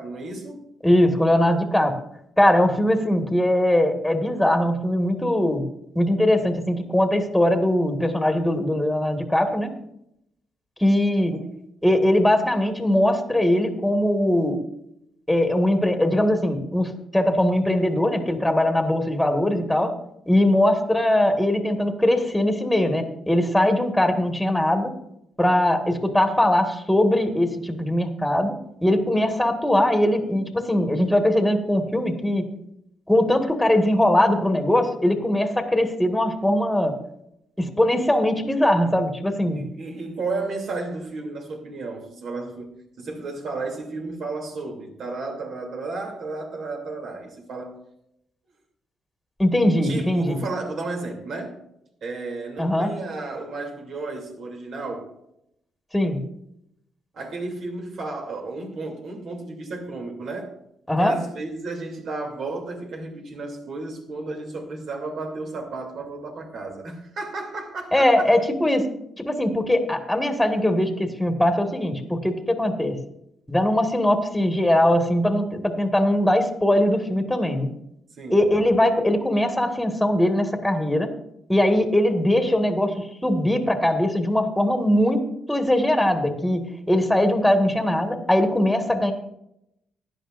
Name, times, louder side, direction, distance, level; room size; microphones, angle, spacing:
voice 1, 0.0-0.7 11.3-11.5 39.5-47.8 49.8-51.6 52.0-55.1 57.1-60.5 61.0-68.3 78.2-78.4, right 3 dB, 65° right, 2.8 m, -33 dB
voice 2, 0.8-1.9 2.4-5.6 5.9-9.7 10.8-11.3 11.8-14.6 15.3-19.9 20.3-24.9 25.4-28.5 28.8-32.5 33.1-36.9 37.6-39.6 49.4-50.4 52.6-52.9 55.9-56.2 60.9-61.2 67.9-68.9 69.2-73.0 73.5-77.7 78.3-81.1 81.5-89.1, left 1 dB, 5° left, 1.7 m, -21 dB
16.0 x 10.5 x 2.5 m
cardioid pair, 90°, 0 cm